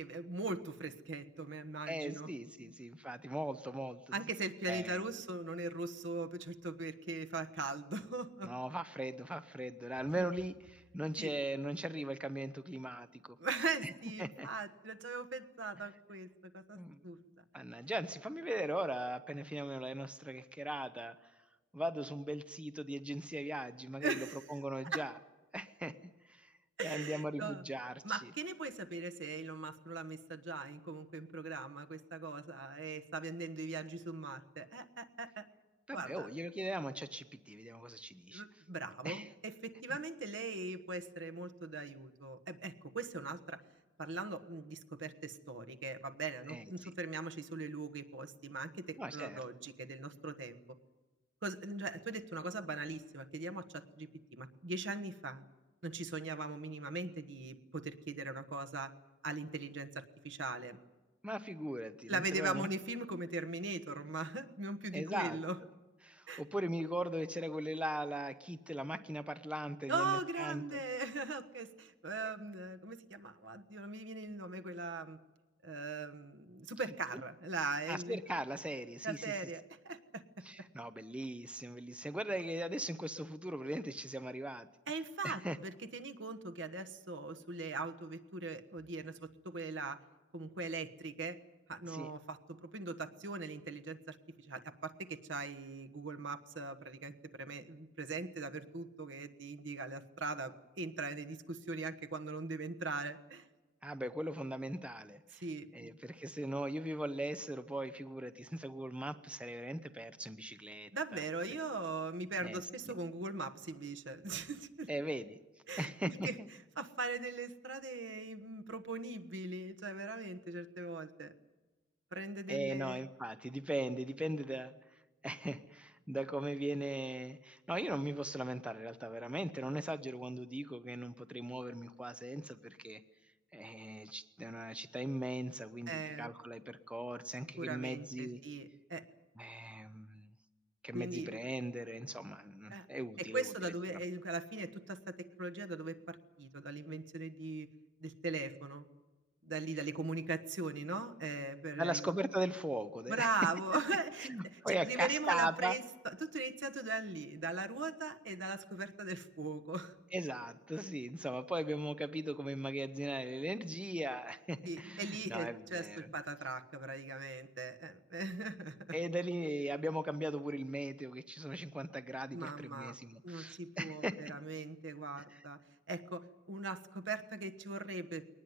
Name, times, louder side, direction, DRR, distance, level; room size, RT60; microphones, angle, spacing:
voice 1, 0.0-2.3 2.6-2.7 4.1-8.5 10.2-10.3 11.2-11.3 13.4-17.2 24.0-24.4 24.9-25.0 26.8-27.6 28.0-35.5 35.9-36.3 38.3-43.6 44.0-50.6 51.4-55.4 55.8-58.9 59.2-60.8 62.1-65.6 66.3-66.4 69.9-75.2 75.6-78.2 79.0-80.2 84.9-90.0 90.3-91.4 91.7-103.5 105.3-105.9 110.9-114.9 115.7-116.4 116.8-121.3 122.1-123.0 135.9-136.3 137.6-139.0 140.9-141.4 142.7-142.9 143.2-147.7 148.0-148.9 149.4-152.0 153.1-159.9 164.6-168.8 172.3-172.9 173.2-175.6 175.9-178.3, right 3 dB, 70° right, 10 dB, 1.3 m, -40 dB
voice 2, 1.9-4.2 4.7-5.0 8.4-13.4 13.8-13.9 14.2-14.5 15.7-15.8 16.7-17.0 17.5-21.3 21.7-25.1 25.5-26.0 26.3-26.5 26.8-28.3 35.9-38.4 39.0-39.3 46.5-46.9 49.0-49.4 61.2-62.7 64.9-65.4 66.0-70.8 72.2-72.3 77.1-77.2 77.9-79.4 80.4-84.7 85.2-85.6 91.9-92.1 103.8-105.4 105.7-111.2 112.4-112.9 114.9-115.4 115.8-116.3 122.5-124.7 125.2-133.0 133.5-138.4 139.4-140.3 140.8-144.0 149.8-149.9 151.8-153.3 154.2-155.8 160.1-166.1 168.9-174.2 175.2-175.4, right 1 dB, 5° right, 11 dB, 0.7 m, -39 dB
21.5 x 19.0 x 9.6 m, 1.2 s
head